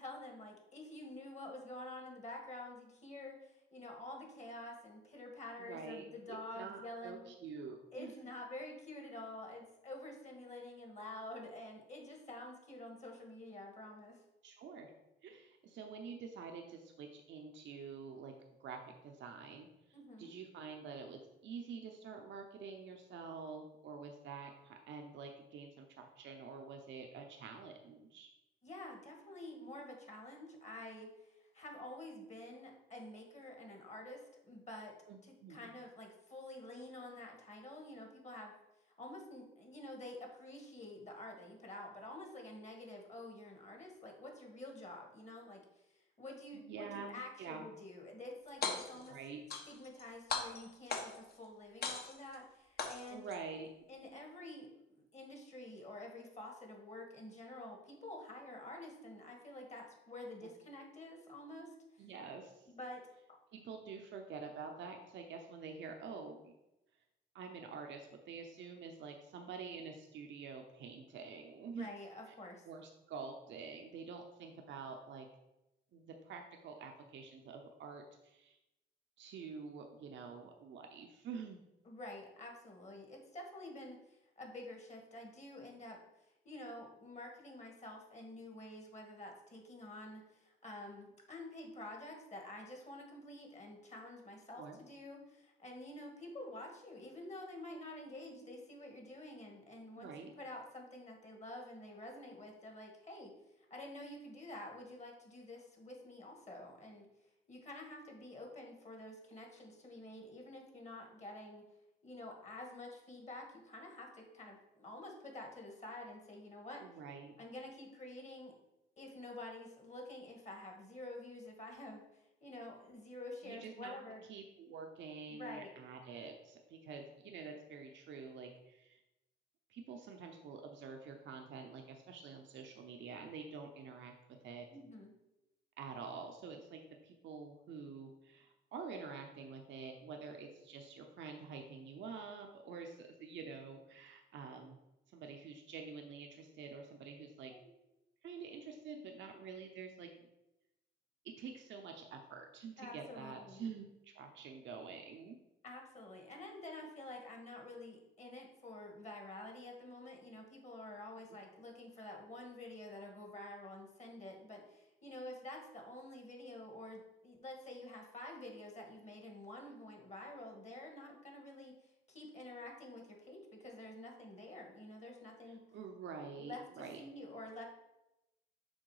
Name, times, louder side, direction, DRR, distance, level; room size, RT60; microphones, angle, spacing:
voice 1, 0.0-7.3 7.9-14.2 19.9-20.3 28.6-34.9 35.2-38.6 39.0-49.2 49.6-53.3 53.9-62.0 62.7-63.4 71.7-72.6 81.8-86.0 86.4-107.1 107.5-111.6 112.0-116.8 117.4-118.5 119.0-124.2 125.3-125.7 134.7-135.1 147.5-147.7 152.8-153.6 155.6-175.6 176.4-177.6, left 1 dB, 35° left, 1 dB, 1.7 m, -49 dB
voice 2, 5.6-8.1 14.4-14.9 15.2-18.3 18.6-28.3 35.1-35.7 46.5-47.6 48.9-49.4 53.1-53.7 62.0-62.7 63.5-66.5 67.3-71.9 72.7-75.3 75.9-78.6 79.2-81.6 94.6-94.8 100.0-100.3 116.8-117.3 123.4-123.9 124.3-129.0 129.7-134.1 134.4-134.7 135.8-144.8 145.1-147.5 148.2-150.1 151.2-155.4 175.5-177.0, right 5 dB, 65° right, 3 dB, 0.8 m, -48 dB
sound 1, 48.5-49.1 49.5-50.0 50.3-51.3 51.8-52.4 52.8-53.4, left 4 dB, 50° left, 1.2 m, -39 dB
6.4 x 3.7 x 4.8 m, 0.93 s
cardioid pair, 90°, 20 cm